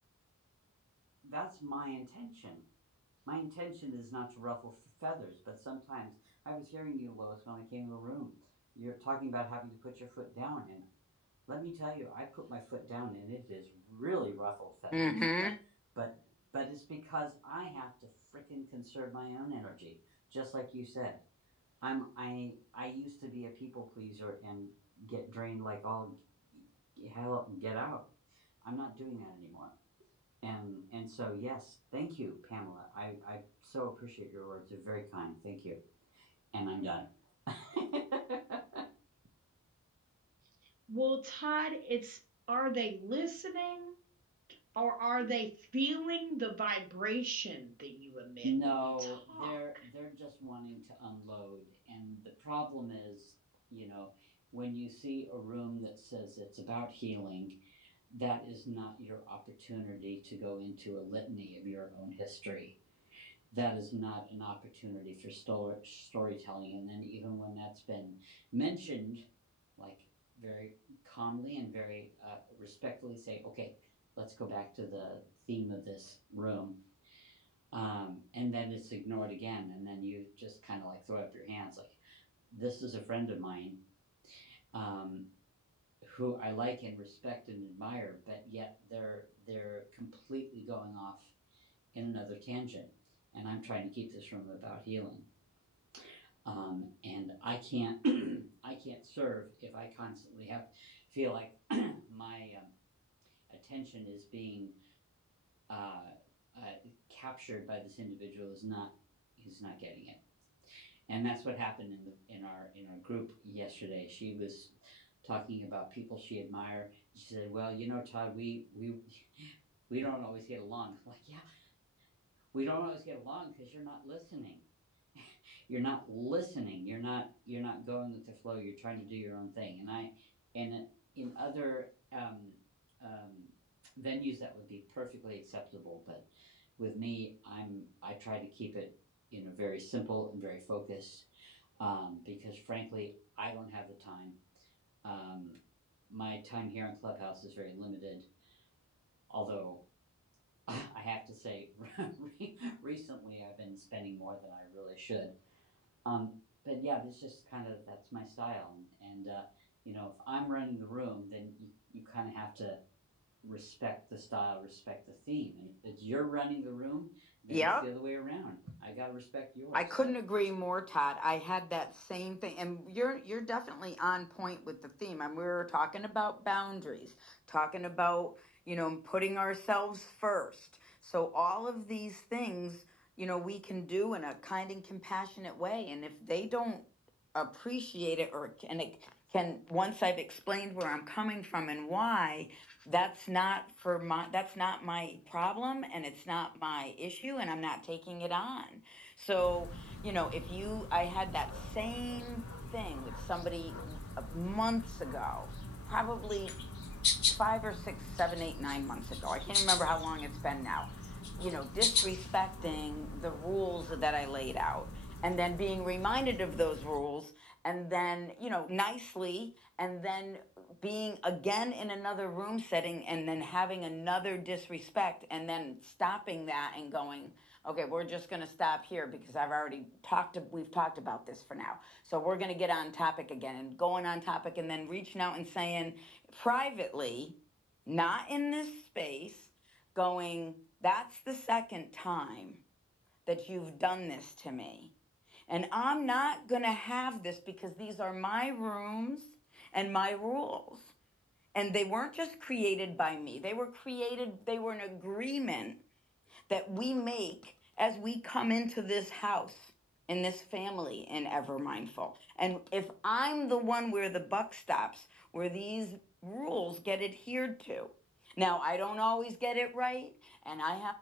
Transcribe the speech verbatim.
That's my intention. My intention is not to ruffle feathers, but sometimes, I was hearing you, Lois, when I came in the room. You're talking about having to put your foot down, and let me tell you, I put my foot down, and it is really ruffled feathers. Mm-hmm. But, but it's because I have to frickin' conserve my own energy, just like you said. I'm, I, I used to be a people pleaser and get drained like all hell up and get out. I'm not doing that anymore. And and so, yes, thank you, Pamela. I, I so appreciate your words. They're very kind. Thank you. And I'm done. Well, Todd, it's, are they listening or are they feeling the vibration that you emit? No, they're, they're just wanting to unload. And the problem is, you know, when you see a room that says it's about healing, that is not your opportunity to go into a litany of your own history. That is not an opportunity for story, storytelling. And then even when that's been mentioned, like very calmly and very uh, respectfully say, okay, let's go back to the theme of this room. Um, and then it's ignored again. And then you just kind of like throw up your hands like, this is a friend of mine. Um, who I like and respect and admire, but yet they're they're completely going off in another tangent. And I'm trying to keep this room about healing. Um, and I can't I can't serve if I constantly have feel like my um, attention is being uh, uh, captured by this individual who's not who's not getting it. And that's what happened in the in our in our group yesterday. She was talking about people she admired. She said, well, you know, Todd, we we we don't always get along. I'm like, yeah, we don't always get along because you're not listening. You're not listening. You're not you're not going with the flow. You're trying to do your own thing. And I and in other um, um, venues that would be perfectly acceptable, but with me, I'm I try to keep it, you know, very simple and very focused, um, because frankly, I don't have the time. Um, my time here in Clubhouse is very limited, although I have to say recently I've been spending more than I really should. Um, but yeah, this just kind of, that's my style. And, and uh, you know, if I'm running the room, then you, you kind of have to respect the style, respect the theme. And if you're running the room, then yep. It's the other way around. I got to respect yours. I couldn't agree more, Todd. I had that same thing. And you're you're definitely on point with the theme. I mean, we were talking about boundaries, talking about, you know, putting ourselves first. So all of these things, you know, we can do in a kind and compassionate way. And if they don't appreciate it, or and it can, once I've explained where I'm coming from and why, that's not for my that's not my problem, and it's not my issue, and I'm not taking it on. So, you know, if you I had that same thing with somebody months ago, probably five or six, seven, eight, nine months ago. I can't remember how long it's been now. You know, disrespecting the rules that I laid out. And then being reminded of those rules, and then, you know, nicely, and then being again in another room setting, and then having another disrespect, and then stopping that and going, okay, we're just going to stop here because I've already talked, to, we've talked about this for now. So we're going to get on topic again, and going on topic, and then reaching out and saying privately, not in this space, going, that's the second time that you've done this to me. And I'm not going to have this because these are my rooms and my rules. And they weren't just created by me. They were created, they were an agreement that we make as we come into this house, in this family in Ever Mindful. And if I'm the one where the buck stops, where these rules get adhered to. Now, I don't always get it right, and I have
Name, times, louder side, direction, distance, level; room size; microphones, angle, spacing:
voice 1, 1.2-2.6 3.3-4.7 5.0-8.3 8.8-10.8 11.5-15.1 16.0-16.2 16.5-17.9 18.3-20.0 20.3-21.2 21.8-24.7 25.0-26.1 26.5-26.6 27.0-28.0 28.3-29.7 30.4-35.8 36.1-37.1 37.5-38.0 38.3-38.8 45.2-45.3 48.4-53.3 53.7-62.7 63.1-69.2 69.8-69.9 70.4-70.7 71.0-73.7 74.2-75.2 75.5-76.7 77.0-77.4 77.7-82.2 82.5-83.7 84.2-85.2 86.0-91.7 91.9-92.9 93.3-95.2 95.9-102.7 103.5-104.9 105.7-106.2 106.5-106.8 107.1-108.9 109.4-110.1 110.7-116.8 117.1-119.6 119.9-121.7 122.5-124.6 125.1-130.3 130.5-130.8 131.1-132.6 133.0-133.5 134.0-138.9 139.3-144.3 144.6-144.7 145.0-145.6 146.1-148.6 149.3-149.8 150.7-155.6 156.0-156.3 156.6-159.4 159.9-162.8 163.4-170.1, right 2 dB, 85° right, 0.7 m, -41 dB
voice 2, 14.9-15.6 167.5-167.8 169.7-178.3 178.7-182.8 183.2-186.8 187.3-202.4 202.7-205.5 205.9-206.5 207.3-210.9 211.4-219.5 219.8-237.3 237.9-239.4 240.0-240.5 240.8-242.6 243.3-244.9 245.3-249.2 249.5-250.8 251.5-255.7 256.3-257.5 257.8-259.7 260.1-262.1 262.4-267.9 268.4-270.9, left 1 dB, 5° left, 0.4 m, -36 dB
voice 3, 40.9-42.2 42.5-43.9 44.7-48.5 49.3-49.5, right 3 dB, 40° right, 0.7 m, -36 dB
sound 1, 199.4-217.0, left 1 dB, 85° left, 0.8 m, -45 dB
sound 2, 206.3-207.4 207.9-208.7 209.1-210.2 210.5-212.2, left 5 dB, 50° left, 0.8 m, -32 dB
4.6 x 2.7 x 2.9 m
head